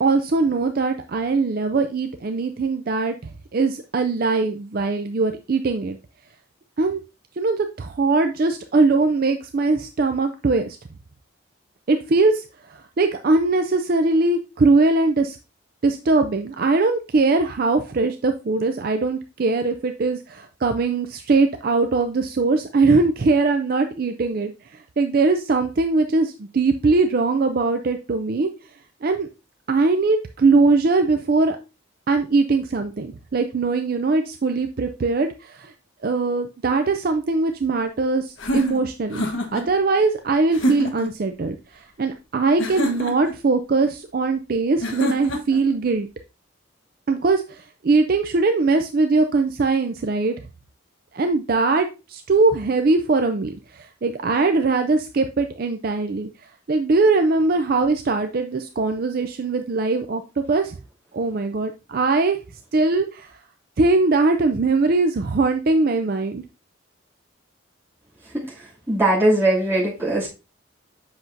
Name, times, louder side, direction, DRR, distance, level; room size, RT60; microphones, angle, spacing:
voice 1, 0.0-3.1 3.5-6.0 6.8-7.0 7.4-10.8 11.9-12.4 13.0-15.4 15.8-24.5 25.0-28.5 29.0-29.3 29.7-31.6 32.1-35.7 36.0-39.2 39.5-46.1 47.1-50.3 51.1-56.3 56.7-60.7 61.1-62.4 62.7-63.3 63.8-66.4, right 3 dB, 45° right, 7 dB, 0.4 m, -21 dB
sound 1, 38.4-39.7 40.5-41.1 42.6-43.4 44.8-45.6, equal, 70° left, 1.2 m, -26 dB
voice 2, 68.9-70.3, right 1 dB, 10° right, -8 dB, 2.6 m, -20 dB
7.7 x 5.9 x 2.6 m, 0.29 s
head